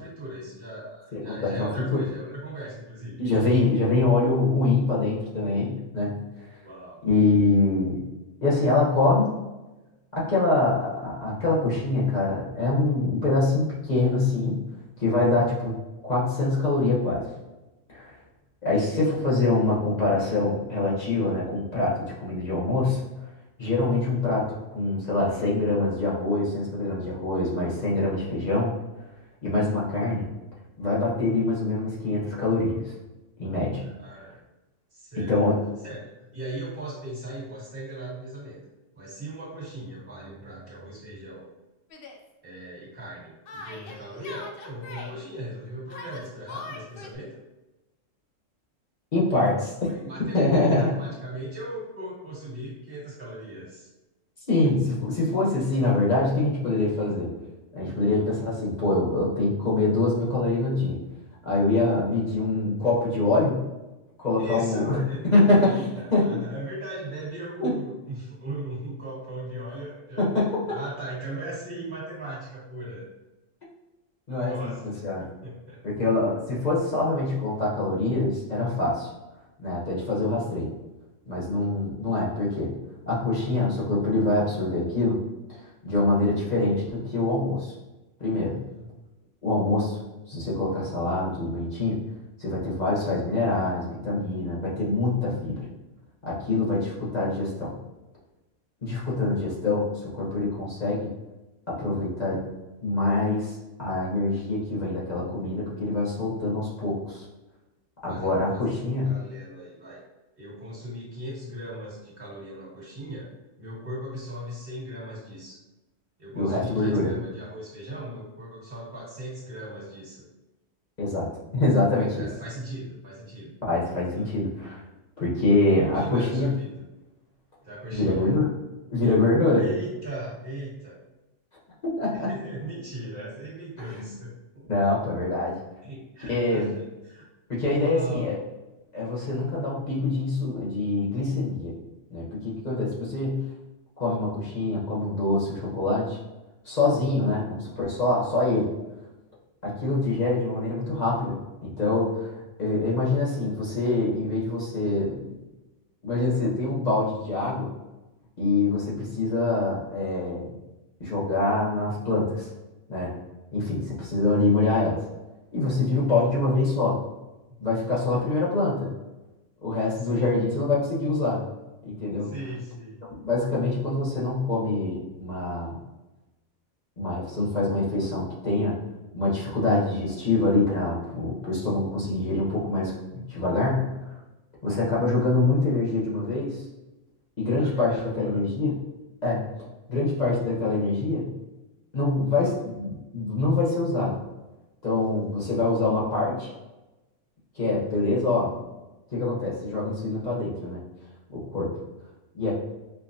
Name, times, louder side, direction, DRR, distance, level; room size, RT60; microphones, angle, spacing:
voice 1, 0.0-3.2 6.6-7.0 33.6-34.3 34.9-35.4 35.8-38.6 39.0-41.5 42.4-47.4 49.8-53.9 58.0-58.3 64.4-65.2 65.6-70.3 70.7-73.0 74.3-74.9 75.2-75.8 88.6-88.9 108.1-110.0 110.4-113.3 113.6-115.6 116.2-120.3 122.0-123.5 124.2-124.3 125.8-126.9 127.6-128.3 129.5-131.0 132.1-134.8 135.8-137.2 137.7-138.4 167.9-168.2 170.0-170.3 172.2-173.0 187.6-188.4 194.8-195.2, right 1 dB, 45° right, -7 dB, 1.8 m, -38 dB
voice 2, 1.1-2.0 3.2-6.2 7.0-8.0 8.4-9.3 10.1-14.6 15.0-15.7 16.0-17.2 17.9-18.1 18.6-23.0 23.6-28.7 29.4-30.2 30.8-32.8 33.4-33.8 35.3-35.6 49.1-49.7 50.3-50.9 54.5-57.3 57.7-61.0 61.4-63.6 64.2-65.0 65.3-65.8 66.1-66.4 67.6-67.7 70.2-70.8 74.3-75.3 75.8-79.1 79.6-80.7 81.3-82.7 83.1-85.2 85.5-85.6 85.8-87.7 88.2-88.6 89.4-90.0 90.3-92.0 92.4-95.7 96.2-97.7 98.8-101.1 101.7-102.4 102.8-107.2 108.0-109.1 116.3-117.1 121.0-121.3 121.5-122.3 123.6-124.8 125.2-126.5 127.9-128.5 128.9-129.7 131.8-132.3 134.7-135.5 136.3-136.7 137.5-138.4 138.9-141.7 142.1-143.4 144.0-146.2 146.6-148.7 149.6-152.3 152.6-155.2 156.0-157.7 158.4-160.5 161.0-162.5 162.9-163.1 163.5-165.0 165.5-167.0 167.6-168.9 169.6-171.4 171.8-172.3 173.2-175.7 177.0-178.8 179.1-183.9 184.6-186.6 187.4-188.8 189.2-189.5 189.9-191.3 191.9-194.2 194.8-196.5 197.6-198.5 199.1-200.8 201.3-201.7 202.3-202.5, left 2 dB, 35° left, -6 dB, 1.0 m, -25 dB
Yell, 41.9-42.2 43.5-45.2 45.9-47.1, left 3 dB, 60° left, 0.6 m, -41 dB
5.8 x 2.0 x 2.7 m, 1.0 s
omnidirectional pair, 1.3 m